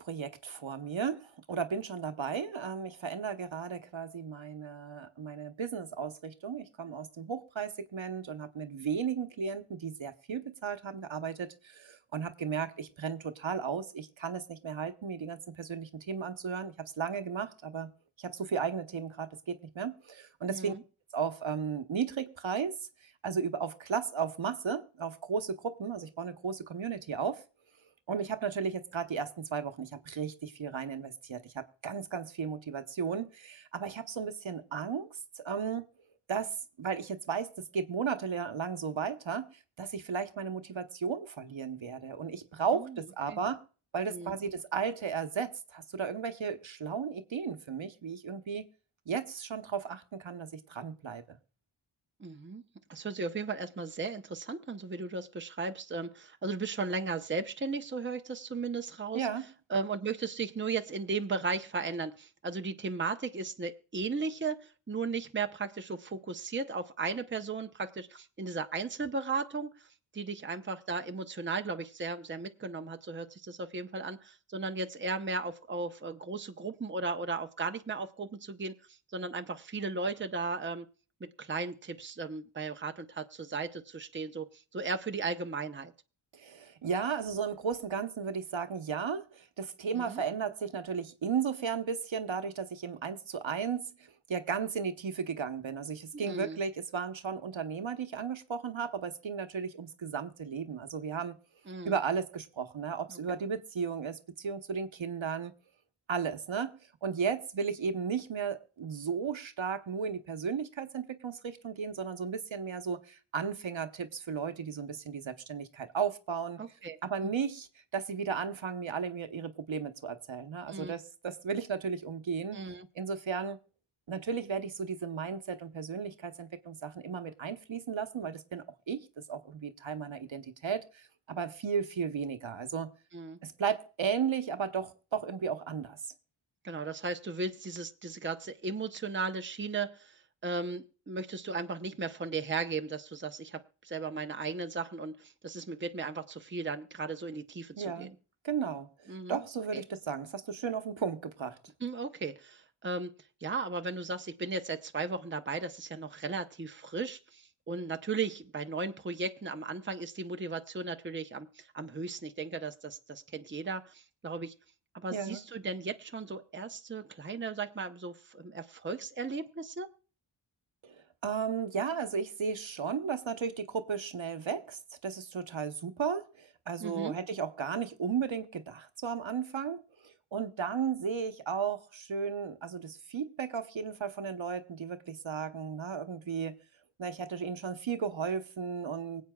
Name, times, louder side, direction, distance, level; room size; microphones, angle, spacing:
voice 1, 0.0-17.9 18.2-20.7 21.1-22.7 23.2-27.4 28.1-35.1 35.4-35.9 36.3-43.6 43.9-48.7 49.1-51.4 59.1-59.4 86.3-93.9 94.3-101.4 101.8-105.5 106.1-116.6 117.0-117.7 117.9-122.6 122.9-123.6 124.1-129.0 129.3-132.9 133.4-136.0 147.8-148.1 148.4-151.6 165.1-165.4 170.8-170.9 171.2-186.6 187.0-189.2, right 6 dB, 70° right, 0.9 m, -35 dB
voice 2, 20.5-20.8 42.7-43.0 43.3-43.4 44.1-44.4 52.2-52.6 52.9-59.3 59.7-69.9 70.1-80.9 81.2-85.9 89.9-90.2 96.1-96.6 101.7-102.0 103.1-103.4 116.6-117.3 120.7-120.9 122.5-122.9 133.1-133.4 136.6-148.1 149.1-149.4 149.7-149.8 151.8-153.1 153.4-164.5 164.9-169.9 176.8-177.2, right 4 dB, 25° right, 0.7 m, -36 dB
24.5 x 8.3 x 2.3 m
wide cardioid pair, 95°, 49 cm